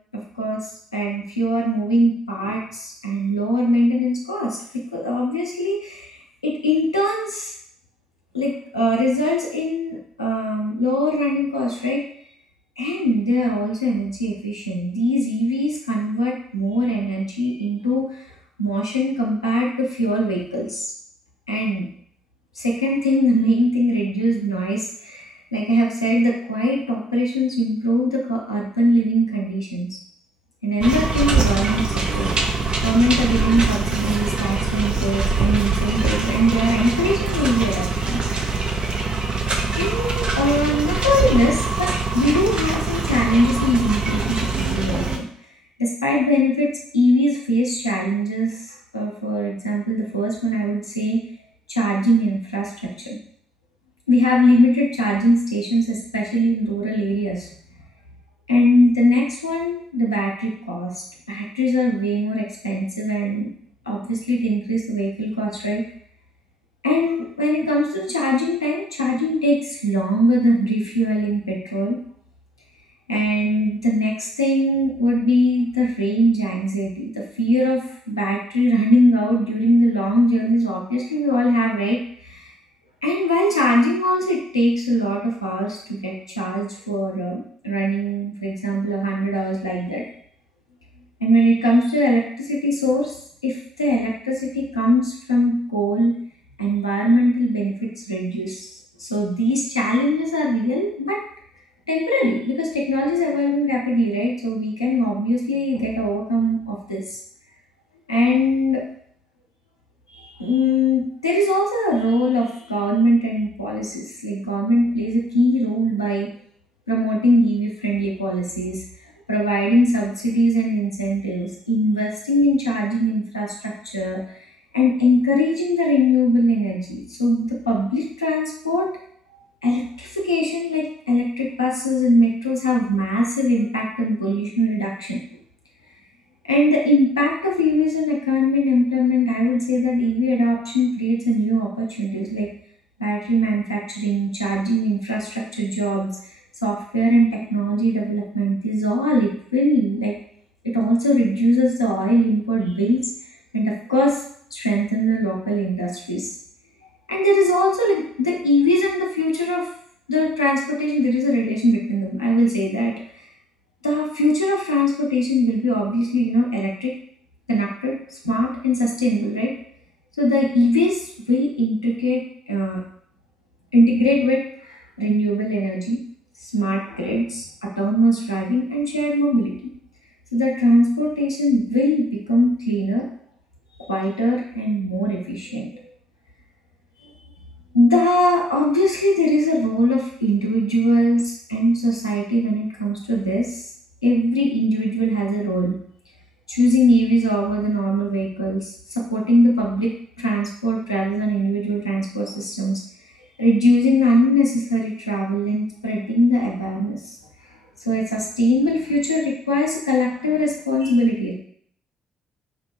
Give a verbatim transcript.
of course, and fewer moving parts and lower maintenance cost, because obviously it in turns like uh, results in um, lower running costs, right? And they are also energy efficient. These E Vs convert more energy into motion compared to fuel vehicles. And second thing, the main thing, reduced noise. Like I have said, the quiet operations improve the co- urban living conditions. And another thing is government support. Government are giving subsidies, tax benefits, and incentives, and they are encouraging the adoption. Uh, not only this, but we do have some challenges in implementation. Despite benefits, E Vs face challenges. Uh, for example, the first one I would say charging infrastructure. We have limited charging stations, especially in rural areas. And the next one, the battery cost. Batteries are way more expensive and obviously it increase the vehicle cost, right? And when it comes to charging time, charging takes longer than refueling petrol. And the next thing would be the range anxiety, the fear of battery running out during the long journeys. Obviously, we all have, right? And while charging also, it takes a lot of hours to get charged for uh, running, for example, a hundred hours like that. And when it comes to electricity source, if the electricity comes from coal, environmental benefits reduce. So these challenges are real, but temporary because technology is evolving rapidly, right? So we can obviously get overcome of this. And mm, there is also a role of government and policies. Like government plays a key role by promoting E V friendly policies, providing subsidies and incentives, investing in charging infrastructure, and encouraging the renewable energy. So the public transport electrification, like electric buses and metros, have massive impact on pollution reduction. And the impact of E Vs on economy and employment, I would say that E V adoption creates a new opportunities like battery manufacturing, charging infrastructure jobs, software and technology development. This all it will like it also reduces the oil import bills and of course strengthen the local industries. And there is also like the E Vs and the future of the transportation. There is a relation between them. I will say that the future of transportation will be obviously, you know, electric, connected, smart, and sustainable, right? So the E Vs will integrate uh, integrate with renewable energy, smart grids, autonomous driving, and shared mobility. So the transportation will become cleaner, quieter, and more efficient. The obviously there is a role of individuals and society when it comes to this. Every individual has a role. Choosing E Vs over the normal vehicles, supporting the public transport rather than individual transport systems, reducing the unnecessary travel and spreading the awareness. So a sustainable future requires collective responsibility.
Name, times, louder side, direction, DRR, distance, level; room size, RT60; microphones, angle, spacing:
voice 1, 0.9-4.6 4.9-7.5 8.3-12.0 12.8-18.2 18.6-20.9 21.5-21.9 22.6-29.9 30.6-32.3 32.8-38.2 39.7-45.3 45.8-48.7 48.9-51.2 51.7-52.7 53.0-53.2 54.1-57.5 58.5-63.5 63.9-65.8 66.8-72.0 73.1-82.5 83.0-90.0 91.2-93.1 93.4-96.1 96.6-101.2 101.9-107.2 108.1-108.8 110.1-116.3 116.9-118.8 119.3-124.4 124.7-128.9 129.6-135.2 136.5-142.5 143.0-146.1 146.6-150.1 150.6-153.1 153.5-154.2 154.5-156.3 157.1-159.7 160.1-163.2 163.8-166.9 167.5-169.5 170.2-172.2 172.5-172.8 173.7-176.0 176.4-179.5 180.3-183.1 183.8-185.7 187.0-187.1 187.7-193.6 194.0-195.8 196.5-199.9 200.2-202.8 203.4-207.1 207.8-211.3, equal, 90° left, -1 dB, 0.5 m, -21 dB
sound 1, 30.8-45.2, right 4 dB, 35° right, 0.6 m, -23 dB
4.5 x 2.5 x 3.3 m, 0.63 s
figure-of-eight pair, 40°, 3 cm